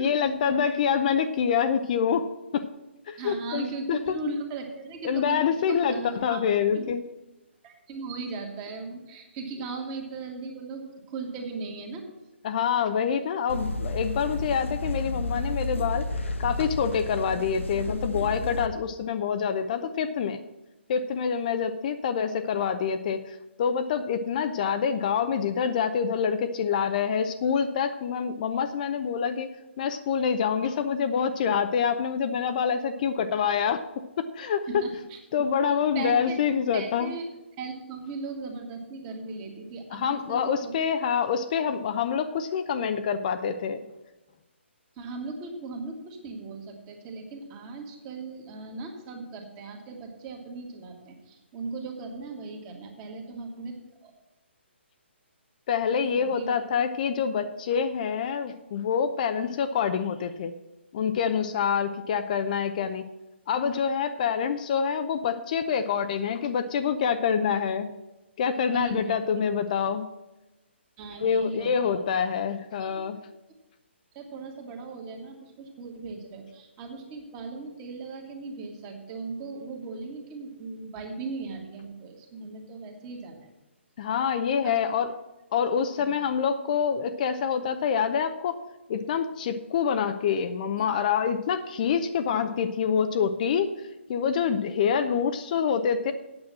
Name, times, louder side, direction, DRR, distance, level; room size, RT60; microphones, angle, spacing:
voice 1, 0.0-2.7 3.1-4.2 5.0-7.0 12.4-16.1 16.4-20.4 20.9-34.7 35.3-37.1 39.9-43.8 55.7-60.6 60.9-63.1 63.5-67.9 68.4-70.1 71.2-73.2 84.0-85.1 85.5-88.6 88.9-96.1, left 7 dB, 40° left, 9 dB, 0.6 m, -26 dB
voice 2, 3.2-5.4 5.7-6.4 6.7-6.9 7.6-12.0 34.8-35.2 35.9-36.4 36.7-37.2 37.6-40.7 45.0-53.7 54.0-54.1 56.2-56.6 68.7-69.2 71.0-72.0 72.8-73.0 74.1-83.5 84.6-84.8 86.0-86.1 90.8-90.9, right 3 dB, 25° right, 2 dB, 1.9 m, -38 dB
sound 1, 13.5-18.7, left 2 dB, 90° left, 1.1 m, -31 dB
8.9 x 7.1 x 7.4 m, 1.0 s
figure-of-eight pair, 140°, 7 cm